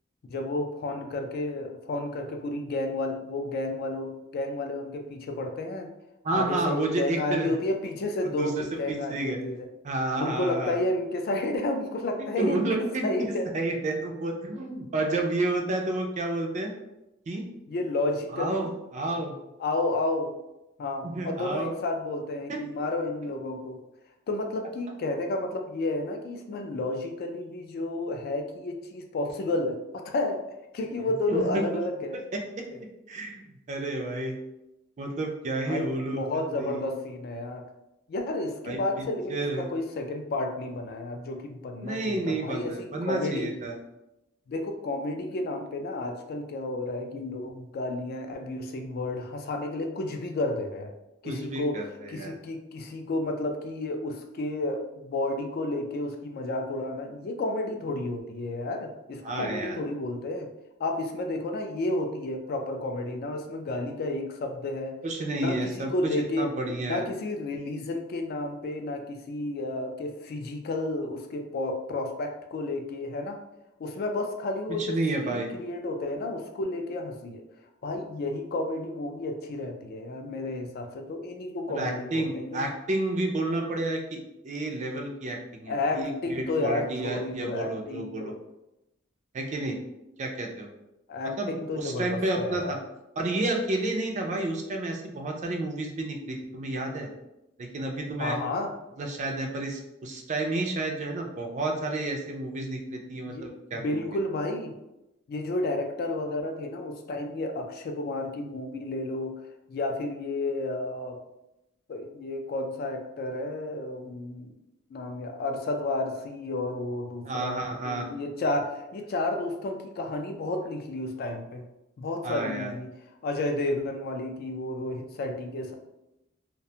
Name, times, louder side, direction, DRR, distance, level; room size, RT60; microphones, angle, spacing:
voice 1, 0.3-5.9 6.3-9.7 10.2-13.5 17.7-18.7 19.6-20.3 20.8-23.8 24.3-30.4 30.7-32.2 32.7-32.8 35.7-37.6 38.1-43.5 44.5-50.9 51.2-51.8 52.1-60.5 60.8-65.0 65.3-66.5 66.9-73.4 73.8-77.4 77.8-82.6 85.7-88.4 91.1-92.7 98.2-98.7 103.2-103.5 103.7-104.7 105.3-109.4 109.7-111.2 111.9-114.5 114.9-121.6 122.0-122.9 123.2-125.7, left 2 dB, 50° left, 4 dB, 0.3 m, -31 dB
voice 2, 6.2-7.6 8.4-9.4 9.8-10.8 12.4-16.7 17.3-17.4 18.3-19.3 21.0-21.7 22.5-22.6 31.3-31.8 32.1-32.4 33.1-33.4 33.7-34.4 35.0-36.8 38.6-39.6 41.8-43.7 51.2-52.3 59.2-59.8 65.0-65.9 66.4-67.0 74.7-75.5 81.7-84.2 84.4-88.3 89.3-89.8 90.2-90.7 91.4-92.8 93.2-97.1 97.6-98.4 99.0-104.0 117.2-118.1 122.2-122.7, right 2 dB, 35° right, 2 dB, 0.3 m, -31 dB
2.4 x 2.2 x 2.7 m, 0.92 s
head